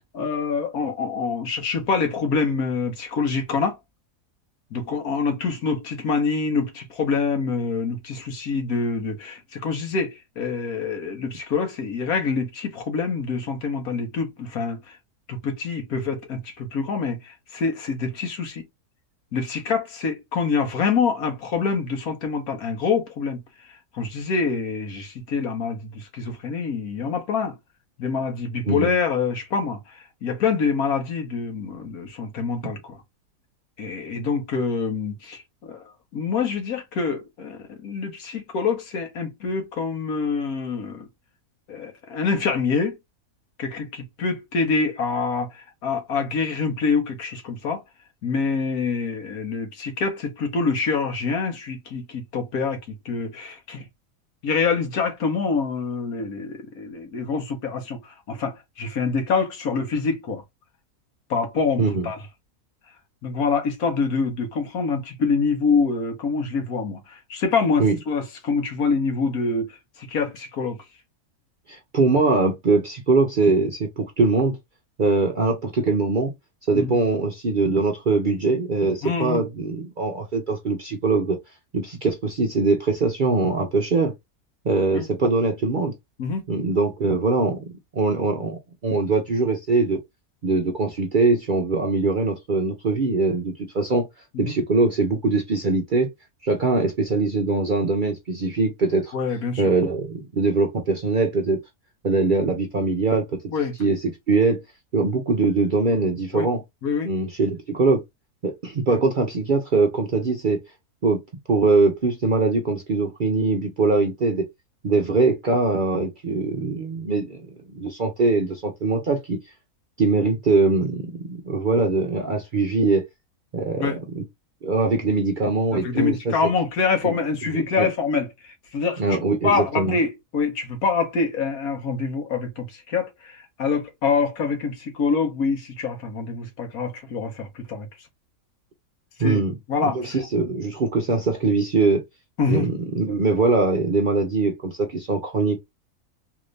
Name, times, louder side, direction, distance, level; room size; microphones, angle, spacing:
voice 1, 0.1-3.8 4.7-15.0 15.3-18.6 19.3-23.4 23.9-27.6 28.0-29.8 30.2-33.0 33.8-35.8 36.1-41.1 41.7-43.0 43.6-47.8 48.2-52.8 53.0-53.8 54.4-60.4 61.3-62.2 63.2-69.7 70.0-70.8 76.7-77.0 79.0-79.4 84.9-85.0 86.2-86.4 94.3-94.5 99.1-99.6 103.5-103.7 106.3-106.5 106.8-107.1 108.9-109.0 123.8-124.0 125.7-129.2 129.4-137.9 139.2-139.4 139.7-140.2 142.4-142.7, left 5 dB, 80° left, 1.5 m, -25 dB
voice 2, 61.8-62.1 67.8-68.0 71.7-74.6 75.0-76.3 76.7-81.4 81.7-84.1 84.6-85.9 86.5-87.6 87.9-90.0 90.4-94.1 94.4-96.1 96.4-99.1 99.6-101.6 102.0-103.3 103.8-104.6 104.9-106.6 107.0-108.0 108.4-110.6 111.0-111.2 111.5-114.5 114.8-119.4 120.0-123.0 123.5-124.2 124.6-126.3 127.0-127.1 127.4-127.9 129.0-130.0 139.2-139.5 139.8-142.0 142.5-145.6, right 3 dB, 50° right, 0.6 m, -22 dB
3.5 x 2.6 x 3.2 m
omnidirectional pair, 1.6 m